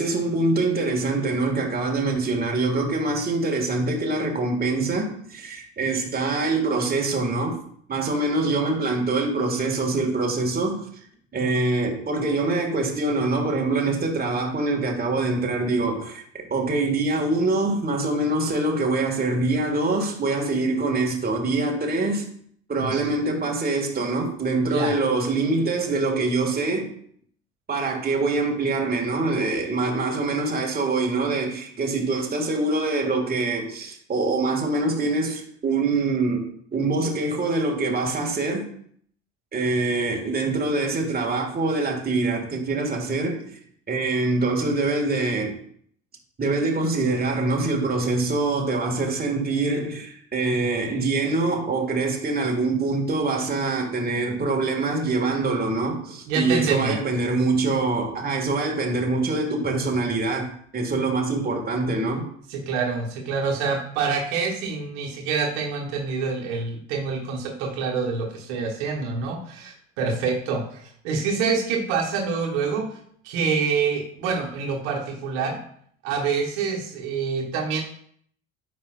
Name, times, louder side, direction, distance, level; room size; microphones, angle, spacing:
voice 1, 0.0-7.6 7.9-10.9 11.3-22.3 22.7-26.9 27.7-38.7 39.5-43.6 43.9-45.6 46.4-62.3, right 3 dB, 25° right, 1.8 m, -24 dB
voice 2, 22.8-23.1 24.7-24.9 56.3-57.0 62.5-72.8 73.2-75.6 76.0-77.8, right 5 dB, 70° right, 1.3 m, -26 dB
9.4 x 5.4 x 2.4 m
hypercardioid pair, 60°, 37 cm